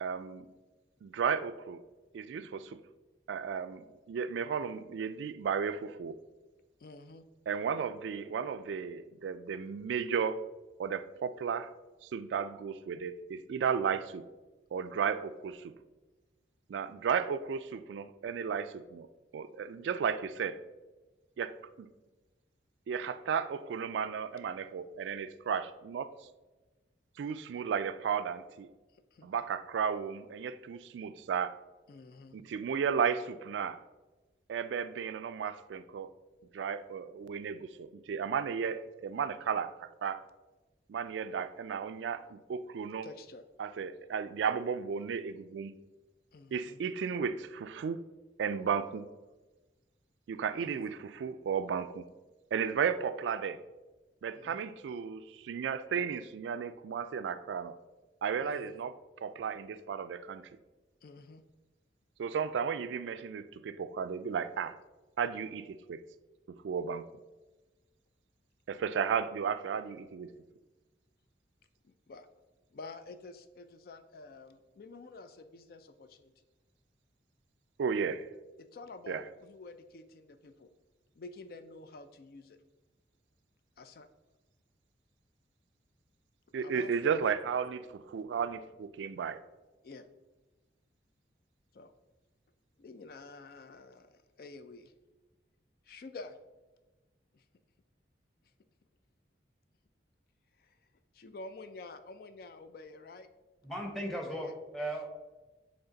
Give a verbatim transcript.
Um, dry okra is used for soup. Uh, um, ye me honum ye di barrier fufu. And one of the one of the, the the major or the popular soup that goes with it is either light soup or dry okra soup. Now, dry okra soup, you know, any light soup, you know, just like you said, you you hata okra mana emaneko and then it's crushed, not too smooth like the powder tea. Back a crowd and yet too smooth, sir. Until more light soup na ebe being no more sprinkle dry uh, winegu so. Until a man ye a man color a man ye dark and now onya okra no as a the abobom bone egum. It's eaten with fufu and banku. You can eat it with fufu or banku, and it's very popular there. But coming to Sunya, staying in Sunyane, Kumasi, and Accra, I realize it's not popular in this part of the country. Mm-hmm. So sometimes when you even mention it to people, they'll be like, ah, how do you eat it with fufu or banku? Especially how you ask, how do you eat it with fufu? But, but it is it is an um, as a business opportunity. Oh yeah. It's all about yeah. you educating the people, making them know how to use it. As a, it, it, it's just like how neat fufu, how neat fufu came by. Yeah. So, you know, anyway, sugar. Sugar, omunya, omunya, obey, right? One thing as well. Uh,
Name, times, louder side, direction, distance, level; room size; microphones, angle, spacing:
voice 1, 0.0-0.5 1.0-1.8 2.1-2.8 3.3-6.2 7.5-10.5 10.8-11.7 12.0-14.3 14.7-15.7 16.7-19.1 19.3-20.6 21.4-21.9 22.9-26.1 27.2-28.7 29.2-31.6 32.3-33.8 34.5-36.1 36.5-40.2 40.9-43.1 43.6-45.7 46.5-48.1 48.4-49.1 50.3-52.1 52.5-53.6 54.2-57.8 58.2-60.5 62.2-64.8 65.2-66.0 66.5-67.1 68.7-70.3 77.8-78.3 79.1-79.2 86.5-89.4, right 6 dB, 85° right, 0.3 m, -34 dB
voice 2, 6.8-7.2 28.9-29.4 31.9-32.4 43.0-43.4 46.3-46.8 50.6-50.9 54.3-54.6 58.4-58.7 61.0-61.4 71.8-72.3 72.7-76.3 78.6-80.7 81.1-82.6 83.8-84.1 86.6-87.2 89.8-90.1 91.7-91.9 92.8-94.9 95.8-96.4 97.3-97.4 100.6-100.9 101.1-103.3 104.1-104.5, left 3 dB, 55° left, 0.4 m, -49 dB
voice 3, 103.6-105.1, right 1 dB, ahead, 0.9 m, -37 dB
8.0 x 3.4 x 3.9 m
head